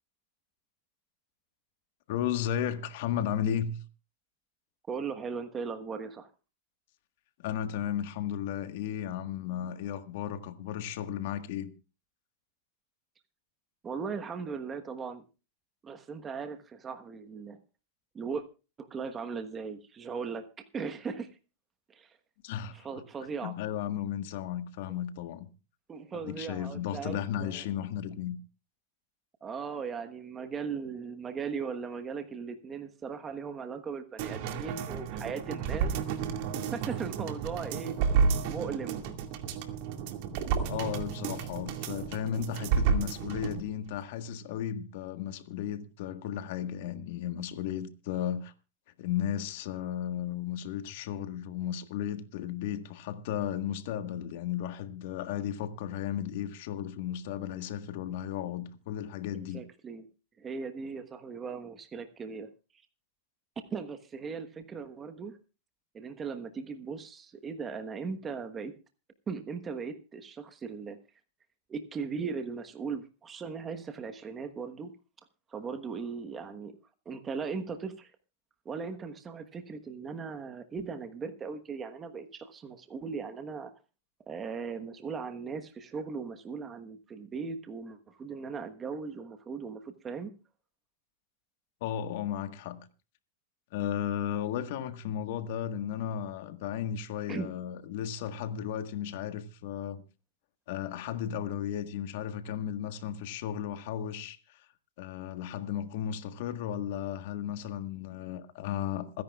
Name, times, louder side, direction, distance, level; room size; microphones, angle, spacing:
voice 1, 2.1-3.8 7.4-11.7 22.4-22.9 23.4-25.5 26.1-28.4 40.7-48.5 49.0-59.6 91.8-92.8 93.7-100.0 100.7-104.7 105.0-109.2, left 10 dB, 65° left, 1.5 m, -34 dB
voice 2, 4.9-6.3 13.8-15.2 15.8-17.6 18.1-18.4 18.8-20.4 20.7-21.3 21.9-22.2 22.7-23.5 25.9-27.7 29.4-35.9 36.7-38.0 38.5-39.0 59.5-60.1 60.4-62.5 63.7-65.4 65.9-68.7 69.3-71.0 71.7-74.9 75.5-76.8 77.0-78.1 78.6-83.7 84.3-90.3 97.3-97.5, right 5 dB, 20° right, 1.2 m, -38 dB
sound 1, 34.2-43.6 44.0-44.1, right 6 dB, 60° right, 2.1 m, -31 dB
27.0 x 10.5 x 2.4 m
hypercardioid pair, 120°, 0 cm